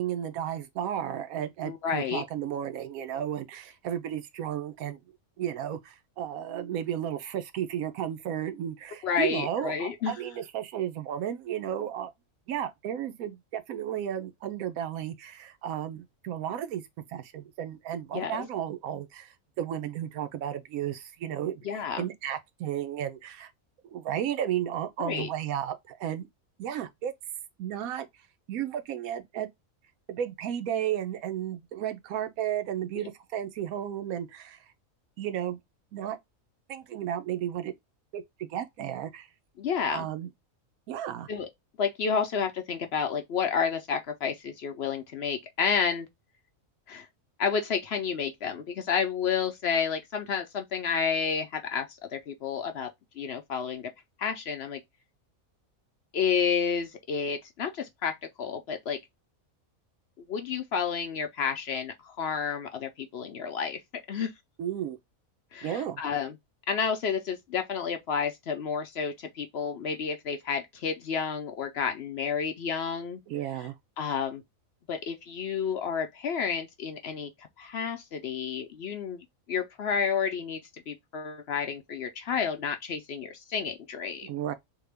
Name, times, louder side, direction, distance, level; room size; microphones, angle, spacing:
voice 1, 0.0-5.0 5.4-12.1 12.5-16.8 17.1-23.5 23.8-26.3 26.6-27.1 27.6-28.1 28.5-29.5 30.1-34.6 35.2-35.6 35.9-36.2 36.7-37.7 38.1-39.3 39.9-40.3 40.9-41.3 64.6-65.0 65.6-66.0 73.3-73.7 84.2-84.5, right 10 dB, 90° right, 1.1 m, -33 dB
voice 2, 1.6-2.2 9.0-10.1 18.1-18.5 21.6-22.1 25.0-25.3 39.6-40.1 41.3-41.5 41.8-46.1 46.9-47.1 47.4-52.9 53.2-53.9 54.2-54.8 56.1-59.0 60.2-63.8 64.1-64.3 65.5-66.4 66.7-73.2 74.0-74.4 74.9-80.6 80.9-84.3, left 6 dB, 60° left, 0.7 m, -30 dB
3.6 x 2.2 x 3.3 m
omnidirectional pair, 1.4 m